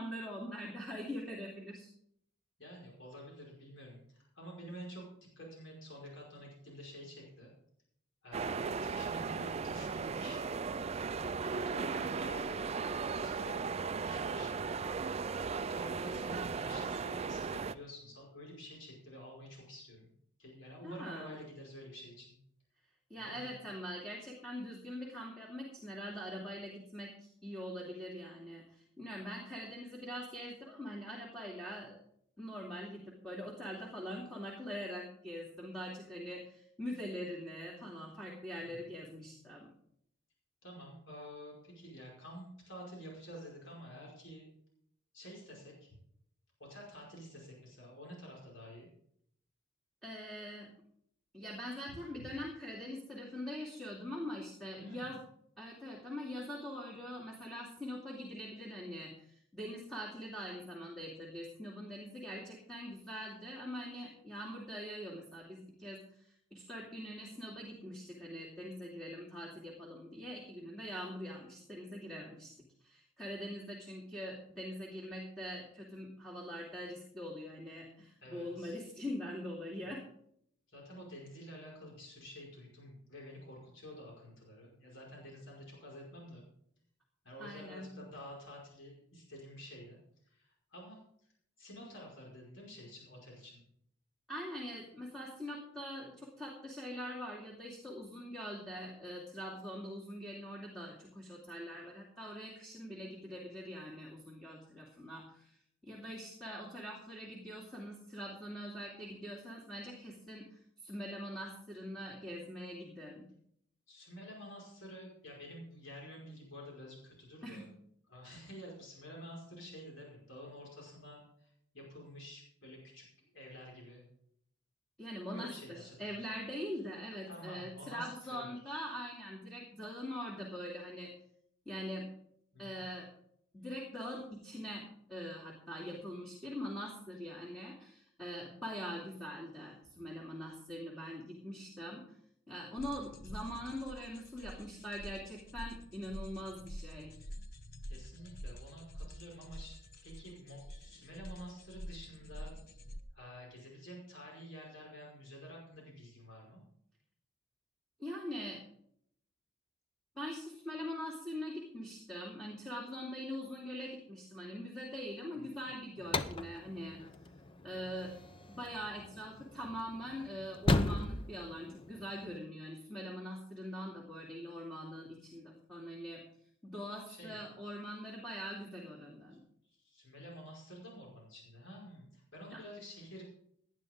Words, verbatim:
insanları onlar daha iyi verebilir. Yani olabilir, bilmiyorum. Ama benim en çok dikkatimi son Decathlon'a gittiğimde şey çekti. Ee, tekerleğin tuşuymuş. Hatta orada şunu yapmışlar. Ekstra biliyorsunuz. Öyle bir şey çekti ve almayı çok istiyorum. Yani umarım Ha. arabayla gideriz öyle bir şey için. Ya evet ama gerçekten düzgün bir kamp yapmak için herhalde arabayla gitmek iyi olabilir yani. Bilmiyorum ben Karadeniz'i biraz gezdim ama hani arabayla normal gidip böyle otelde falan konaklayarak gezdim. Daha çok hani müzelerini falan farklı yerleri gezmiştim. Tamam. Ee, peki ya kamp tatili yapacağız dedik ama eğer ki şey istesek, otel tatil istesek mesela, o ne tarafta daha iyi? Ee, Ya ben zaten bir dönem Karadeniz tarafında yaşıyordum ama işte yaz Hmm. evet evet ama yaza doğru mesela Sinop'a gidilebilir hani deniz tatili de aynı zamanda yapılabilir. Sinop'un denizi gerçekten güzeldi ama hani yağmur da yağıyor mesela biz bir kez üç dört günlüğüne Sinop'a gitmiştik hani denize girelim tatil yapalım diye. İki gününde yağmur yağmış denize girememiştik. Karadeniz'de çünkü denize girmek de kötü havalarda riskli oluyor hani boğulma Evet. riskinden dolayı. Zaten o deniziyle alakalı bir sürü şey duydum ve beni korkutuyordu akıntıları. Ya zaten denizden de çok haz etmem de. Yani o yüzden birazcık Aynen. da dağ tatili istediğim bir şeydi. Ama Sinop tarafları dedin değil mi şey için, otel için? Aynen ya mesela Sinop'ta çok tatlı şeyler var ya da işte Uzungöl'de, e, Trabzon'da Uzungöl'ün orada da çok hoş oteller var. Hatta oraya kışın bile gidilebilir yani Uzungöl tarafına. Ya da işte o taraflara gidiyorsanız, Trabzon'a özellikle gidiyorsanız bence kesin Sümele Manastırı'nı gezmeye gidin. Sümele Manastırı, ya benim yer yön bilgim bu arada birazcık kötüdür de. Ya bu Sümele Manastırı şeydi değil mi? Dağın ortasına yapılmış böyle küçük evler gibi. Yani Öyle bir şeydi manastır, hatırlamıyorsam. evler değil de evet Tamam, e, Trabzon'da manastır. aynen direkt dağın orada böyle hani yani Hı hı. e, direkt dağın içine e, hatta yapılmış bir manastır yani. E, bayağı güzeldi Sümele Manastırı'nı ben gitmiştim. Yani onu zamanında oraya nasıl yapmışlar gerçekten inanılmaz bir şey. Kesinlikle ona katılıyorum ama ş- peki Mo- Sümele Manastırı dışında e, gezebileceğim tarihi yerler veya müzeler hakkında bir bilgin var mı? Yani ben işte Sümele Manastırı'na gitmiştim. Hani Trabzon'da yine Uzungöl'e gitmiştim. Hani müze değil ama güzel bir göl yine. Hani e, bayağı etrafı tamamen e, ormanlık bir alan. Çok güzel görünüyor. Hani Sümele Manastırı'ndan da böyle yine ormanlığın içinde falan. Hani Şey doğası, mi? ormanları bayağı güzel oranın. Sümele Manastırı da mı ormanın içinde? Ha, hmm. Ben onu Ya, birazcık şehir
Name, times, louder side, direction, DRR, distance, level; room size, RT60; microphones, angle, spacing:
voice 1, 0.0-1.9 20.8-21.4 23.1-32.0 32.4-39.7 50.0-50.7 51.3-55.2 55.6-72.5 72.8-80.0 87.4-88.0 94.3-105.6 105.8-113.2 117.4-117.7 125.0-131.1 131.7-132.1 132.6-133.1 133.5-142.1 142.5-147.2 158.0-158.6 160.2-167.0 167.6-168.1 168.5-176.2 176.6-179.4 182.5-182.6, equal, ahead, -4 dB, 2.7 m, -43 dB
voice 2, 2.6-5.0 5.4-7.5 8.2-10.5 11.5-12.7 13.2-13.7 14.0-14.7 15.6-20.1 20.4-22.4 23.2-23.5 38.6-38.8 40.6-44.5 45.1-45.9 46.6-48.9 54.8-55.1 78.2-78.8 79.8-80.0 80.7-86.4 87.2-90.0 90.2-91.0 91.6-93.6 113.9-117.7 118.1-124.0 125.3-126.3 127.3-129.0 132.5-132.8 147.9-149.7 150.0-152.5 153.1-156.6 165.4-165.7 167.7-168.1 177.1-177.4 179.6-183.2, equal, 65° left, -2 dB, 5.3 m, -50 dB
sound 1, 8.3-17.7, right 5 dB, 30° right, 0.4 m, -37 dB
sound 2, 142.8-153.0, equal, 50° left, 1.1 m, -47 dB
sound 3, 166.0-172.4, left 2 dB, 25° left, 0.7 m, -36 dB
18.5 x 10.5 x 3.7 m, 0.68 s
head